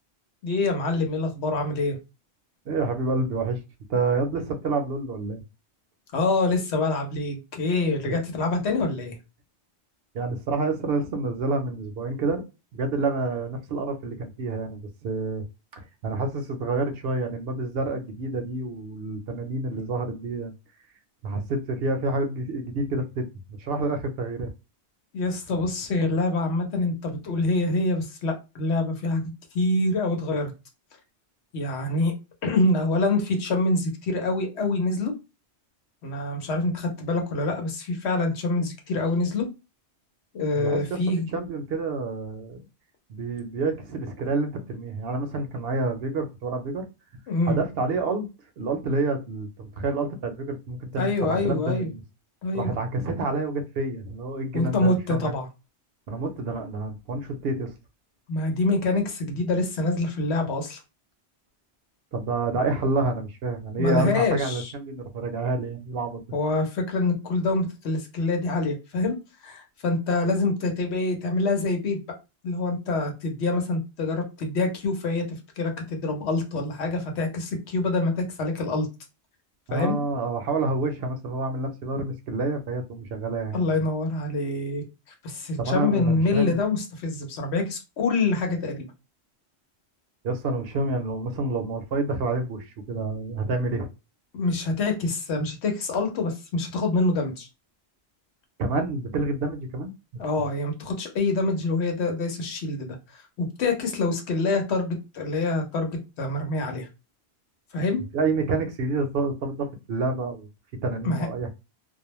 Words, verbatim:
ايه يا معلم، ايه الاخبار؟ عامل ايه؟ ايه يا حبيب قلبي، وحش انت يا ابني، لسه بتلعب لول ولا ايه؟ اه لسه بلعب ليك. ايه رجعت تلعبها تاني ولا ايه؟ يعني الصراحه لسه لسه منزلها من اسبوعين كده، بجد اللي انا نفس القرف اللي كان فيها يعني. بس آه، انا حاسس اتغيرت شويه يعني، الماب الزرقاء الجديده دي والتنانين اللي ظهرت دي يعني. أنا حسيت فيها في حاجات جديد جديد كده فاتتني. اشرح لي اخر تغييرات. يا اسطى بص، هي اللعبة عامة انت بتقول هي هي، بس لا، اللعبة فيها حاجات كتير اوي اتغيرت يعني. اولا في تشامبيونز كتير اوي اوي نزلوا. انا مش عارف انت خدت بالك ولا لا، بس في فعلا تشامبيونز كتير اوي نزلوا. انا آه بحس اصلا في في تشامبيون كده آه، بي- بيعكس السكيلات اللي انت بترميها يعني. أنا مثلا كان معايا فيجر، كنت بلعب فيجر، مم. حذفت عليه الت الالت اللي هي، انت متخيل الالت بتاعت فيجر ممكن تعمل ايوه سبعة آلاف ايوه دامج؟ ايوه راحت ايوه. عكستها عليا وجت فيا، اللي هو ايه وانت الجنان ده؟ أنا مش مت فاهم حاجه. طبعا. انا مت، ده انا ده انا وان شوت تيت يا اسطى. ما دي ميكانيكس جديدة لسه نازلة في اللعبة اصلا. طب ده ده ايه حلها؟ انا مش فاهم يعني، ايه ارمي حاجه على ملهاش. الشامبيون يروح راجعها لي؟ يعني إيه العبط ده؟ هو الفكرة إن الكول داون بتاعت السكيلات دي عالية، فاهم؟ فأنت لازم ت- تبقى إيه، تعملها زي بيت بقى، اللي هو أنت تديها مثلا، تجرب تديها كيو فهي تفتكرك هتضرب ألت ولا حاجة، فتعكس الكيو بدل ما تعكس عليك الألت. فاهم؟ اه، او احاول اهوشها مثلا، هو اعمل نفسي برمي سكلايه فهي تقوم مشغلاها يعني. الله ينور عليك. بس طب انا انا تشامبيون مش ميل ده فاهم مستفز بصراحة، بيعكس كل حاجة تقريبا. يا اسطى، انا مش فاهم يعني، لو مثلا لو مالفايت دخل عليه بوشه كده هتعمل ايه؟ مش هتعكس مش هتعكس ألته، بس مش هتاخد منه دامج. كمان بتلغي الدمج كمان؟ اه يعني ما بتاخدش اي دامج لو هي دا- دايسه الشيلد ده. وبتعكس لو سكلاها تارجت، اللي هي تارجت مرمية عليها. فاهم؟ في اي ميكانيكس جديده اتضافت في اللعبه، او في تنانين ما او هي اي حاجه؟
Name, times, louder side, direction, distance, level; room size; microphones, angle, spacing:
voice 1, 0.4-2.0 6.1-9.2 25.1-30.5 31.5-32.1 32.4-35.1 36.0-39.5 40.3-41.3 47.3-47.6 51.0-51.9 52.4-52.7 54.5-55.5 58.3-60.8 62.5-62.7 63.8-64.7 66.3-69.2 69.4-72.0 72.4-78.9 79.7-80.0 83.5-84.8 85.2-88.9 94.3-97.5 100.2-106.9 107.7-108.0 111.0-111.3, left 2 dB, 75° left, 1.0 m, -26 dB
voice 2, 2.7-3.6 3.9-5.4 8.1-8.2 10.1-12.4 12.7-15.5 15.7-20.5 21.2-23.2 23.6-24.5 40.6-41.0 41.3-42.6 43.1-46.8 47.5-48.3 48.6-52.0 52.5-55.3 56.1-57.7 62.1-66.3 79.7-83.6 85.6-86.6 90.2-93.9 98.6-100.2 108.1-110.5 110.8-111.5, right 3 dB, 65° right, 0.8 m, -28 dB
2.3 x 2.1 x 3.0 m
omnidirectional pair, 1.1 m